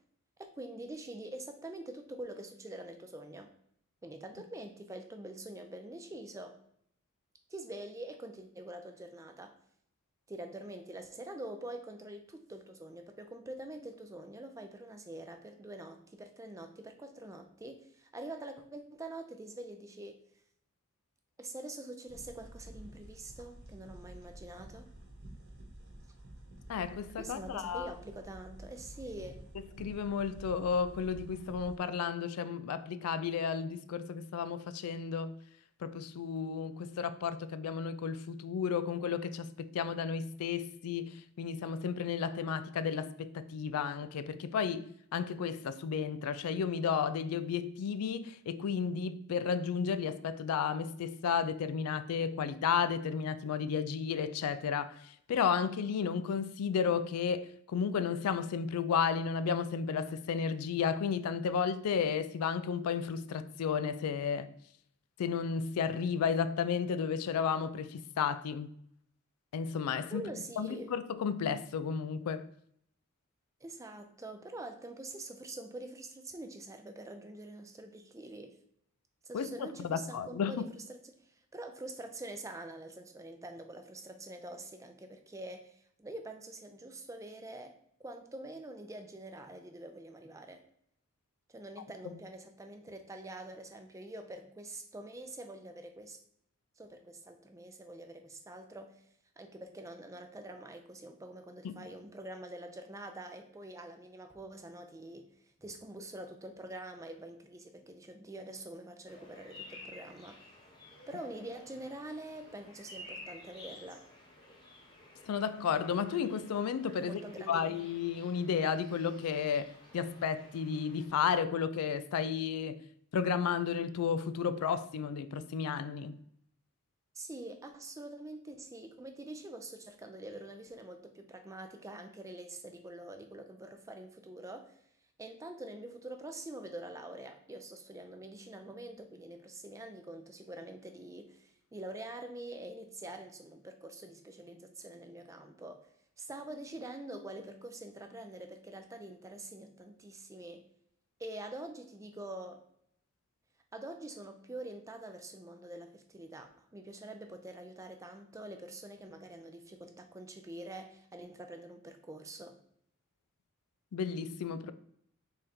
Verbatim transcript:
e quindi decidi esattamente tutto quello che succederà nel tuo sogno. Quindi ti addormenti, fai il tuo bel sogno ben deciso, ti svegli e continui con la tua giornata. Ti riaddormenti la sera dopo e controlli tutto il tuo sogno, proprio completamente il tuo sogno, lo fai per una sera, per due notti, per tre notti, per quattro notti, arrivata la quinta notte ti svegli e dici: e se adesso succedesse qualcosa di imprevisto che non ho mai immaginato? Eh, questa Questa è una cosa che io cosa applico tanto, eh sì, descrive molto quello di cui stavamo parlando, cioè m- applicabile al discorso che stavamo facendo, proprio su questo rapporto che abbiamo noi col futuro, con quello che ci aspettiamo da noi stessi, quindi siamo sempre nella tematica dell'aspettativa anche, perché poi anche questa subentra, cioè io mi do degli obiettivi e quindi per raggiungerli aspetto da me stessa determinate qualità, determinati modi di agire, eccetera. Però anche lì non considero che comunque non siamo sempre uguali, non abbiamo sempre la stessa energia, quindi tante volte si va anche un po' in frustrazione se, se non si arriva esattamente dove ci eravamo prefissati. E insomma, è sempre quello un sì. discorso complesso comunque. Esatto, però al tempo stesso forse un po' di frustrazione ci serve per raggiungere i nostri obiettivi. Nel senso, se Questo non ci sono fosse anche un po' di d'accordo. frustrazione, però frustrazione sana, nel senso non intendo quella frustrazione tossica, anche perché io penso sia giusto avere quantomeno un'idea generale di dove vogliamo arrivare. Cioè non intendo un piano esattamente dettagliato, ad esempio io per questo mese voglio avere questo, per quest'altro mese voglio avere quest'altro, anche perché non, non accadrà mai così, un po' come quando ti fai un programma della giornata e poi alla minima cosa, no, ti, ti scombussola tutto il programma e vai in crisi perché dici, oddio, adesso come faccio a recuperare tutto il programma? Però un'idea generale penso sia importante averla, Sono d'accordo, ma tu in questo momento, per molto esempio, grande. hai un'idea di quello che ti aspetti di, di fare, quello che stai programmando nel tuo futuro prossimo, dei prossimi anni? Sì, assolutamente sì. Come ti dicevo, sto cercando di avere una visione molto più pragmatica e anche realista di quello, di quello che vorrò fare in futuro. E intanto nel mio futuro prossimo vedo la laurea. Io sto studiando medicina al momento, quindi nei prossimi anni conto sicuramente di, di laurearmi e iniziare, insomma, un percorso di specializzazione nel mio campo. Stavo decidendo quale percorso intraprendere perché in realtà di interessi ne ho tantissimi. E ad oggi ti dico. Ad oggi sono più orientata verso il mondo della fertilità. Mi piacerebbe poter aiutare tanto le persone che magari hanno difficoltà a concepire, ad intraprendere un percorso. Bellissimo.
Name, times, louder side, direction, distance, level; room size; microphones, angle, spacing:
voice 1, 0.4-3.5 4.0-6.6 7.5-9.5 10.3-20.2 21.4-24.9 27.2-29.4 70.1-71.0 73.6-78.6 79.2-87.7 88.0-90.6 91.5-96.2 96.8-99.0 99.4-110.5 111.1-114.0 117.0-117.8 127.1-134.8 135.2-145.9 146.2-150.6 151.2-152.6 153.7-162.6, right 1 dB, 15° right, 0.4 m, -45 dB
sound 1, 22.1-31.8, right 1 dB, 50° right, 1.0 m, -50 dB
voice 2, 26.7-27.9 29.8-35.3 35.8-64.5 65.2-68.7 69.5-70.3 70.6-72.4 79.3-80.7 101.6-101.9 115.2-117.2 117.5-122.8 123.1-126.2 163.9-164.7, left 6 dB, 90° left, 0.3 m, -33 dB
sound 2, 109.1-121.1, left 2 dB, 20° left, 0.8 m, -53 dB
3.7 x 3.3 x 4.2 m
head